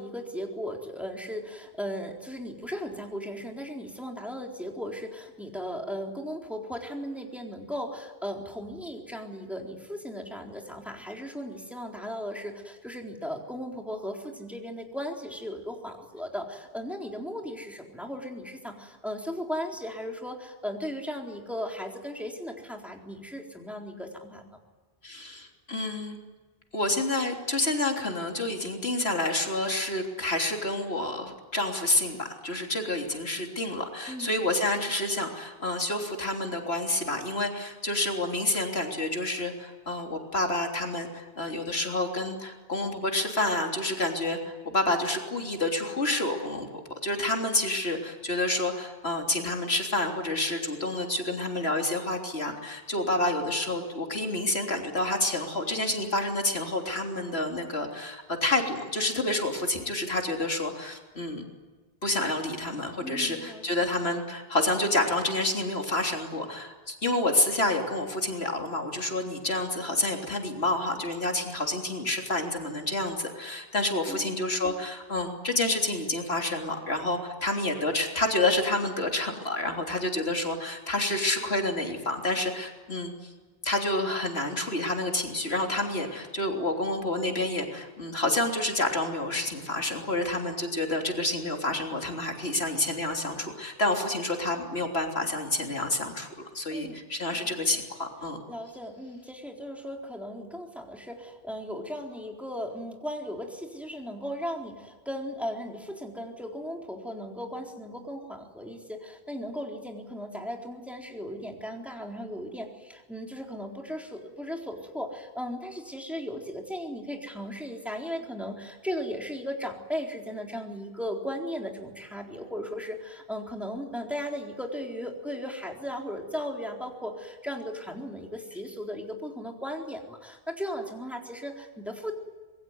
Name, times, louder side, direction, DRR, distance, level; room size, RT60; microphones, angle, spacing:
voice 1, 0.0-24.6 34.1-34.4 63.0-63.9 74.1-74.3 96.7-97.0 97.3-97.8 98.5-132.1, equal, ahead, 1 dB, 4.0 m, -37 dB
voice 2, 25.0-26.2 26.7-61.4 62.0-83.3 83.6-96.3 96.5-98.4, left 2 dB, 80° left, 2 dB, 3.7 m, -29 dB
26.0 x 21.5 x 9.4 m, 1.3 s
omnidirectional pair, 1.0 m